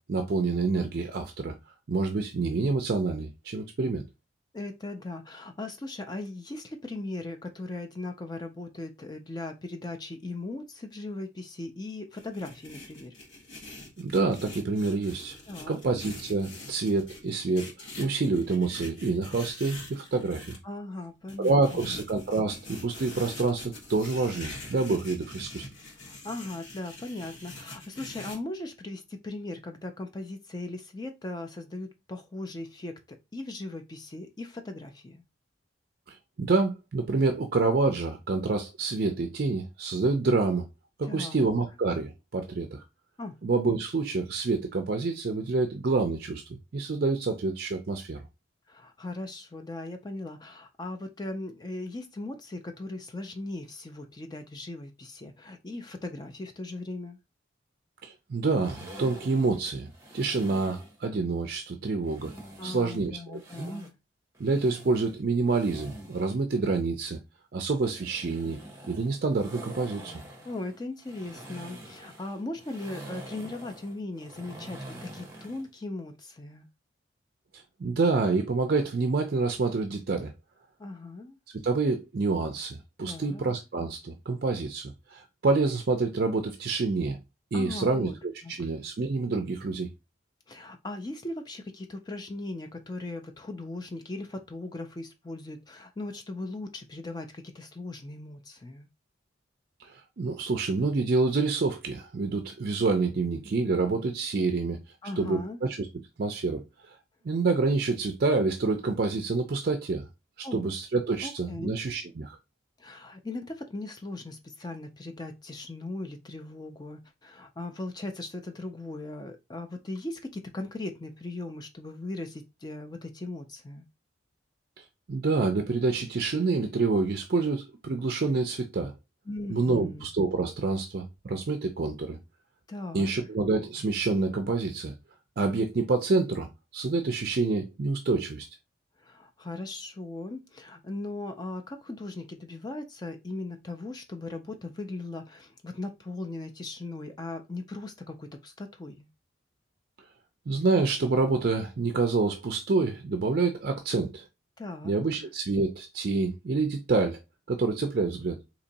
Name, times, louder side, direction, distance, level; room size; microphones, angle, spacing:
voice 1, 0.1-1.5 1.9-4.0 14.0-15.4 15.7-20.6 21.4-25.6 36.1-40.6 41.0-42.8 43.4-46.4 46.7-48.2 58.0-59.9 60.1-62.3 62.6-63.4 64.4-67.2 67.5-68.6 68.9-70.2 77.5-80.3 81.6-87.2 87.5-89.9 99.8-104.8 105.2-105.9 106.2-107.0 107.2-110.1 110.4-112.4 124.8-128.9 129.5-132.2 132.9-134.9 135.4-138.5 150.5-154.3 154.8-157.2 157.5-158.4, right 3 dB, 50° right, 0.4 m, -27 dB
voice 2, 4.5-13.1 15.5-15.8 20.6-22.0 26.1-35.2 41.0-41.5 43.2-43.3 48.7-57.2 62.6-63.9 70.4-76.7 80.8-81.4 83.0-83.5 87.5-88.2 88.4-88.5 90.5-98.9 105.0-105.6 110.4-110.7 111.2-111.7 112.8-123.9 129.3-130.1 132.7-133.1 139.0-149.1 154.6-155.0, left 2 dB, 20° left, 0.4 m, -38 dB
sound 1, 12.1-20.6 21.3-28.4, left 2 dB, 70° left, 1.5 m, -44 dB
sound 2, 58.6-61.0 62.1-63.9 64.3-66.3 67.8-75.7, right 1 dB, 15° right, 0.8 m, -45 dB
4.0 x 2.9 x 2.6 m
head